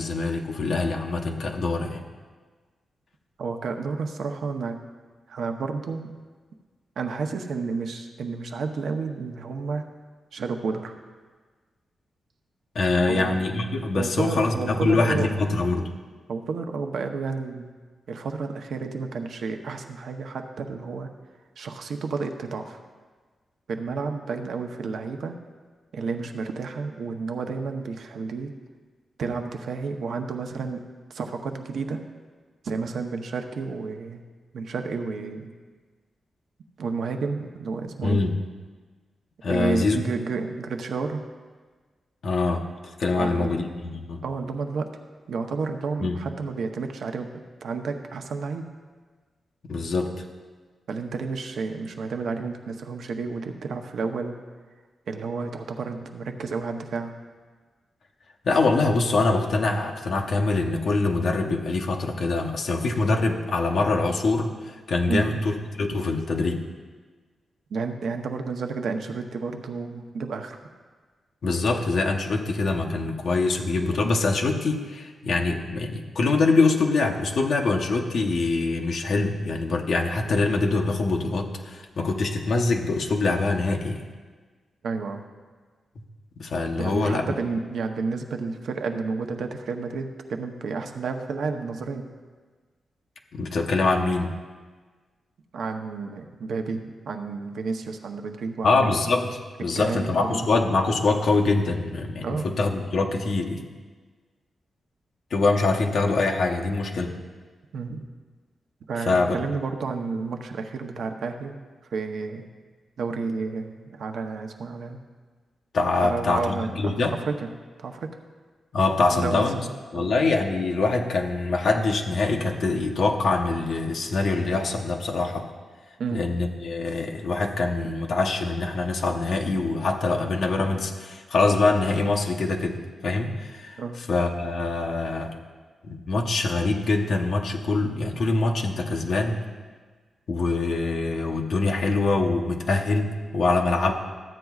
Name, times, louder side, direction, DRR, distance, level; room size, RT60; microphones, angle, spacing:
voice 1, 0.0-2.0 12.7-15.9 38.0-38.4 39.4-40.0 42.2-42.6 43.0-44.2 46.0-46.2 49.7-50.1 58.4-66.6 71.4-84.0 86.4-87.2 93.3-94.3 98.6-103.7 105.3-107.1 109.1-109.4 115.7-117.1 118.7-119.6 119.9-125.5 126.1-135.3 135.8-139.4 140.3-143.9, left 3 dB, 60° left, 1 dB, 0.9 m, -24 dB
voice 2, 3.4-4.8 5.3-6.1 7.0-9.8 10.3-10.9 13.0-13.4 13.9-15.3 16.3-17.7 18.1-21.1 21.6-22.8 23.7-25.4 25.9-28.5 29.2-32.0 32.6-34.2 34.5-35.5 36.8-38.2 39.5-41.2 43.2-43.5 44.2-44.9 45.3-47.3 47.6-48.7 50.9-54.4 55.1-57.1 65.1-65.4 67.7-70.6 84.8-85.2 86.8-92.1 95.5-98.9 99.8-100.4 102.2-102.5 107.7-108.0 108.9-111.6 111.9-112.5 113.0-115.0 116.0-117.5 117.8-118.1 119.1-119.4 119.9-120.1 126.0-126.2 133.8-134.0, right 4 dB, 75° right, 5 dB, 0.7 m, -31 dB
14.0 x 9.0 x 2.4 m, 1.4 s
wide cardioid pair, 145°, 0 cm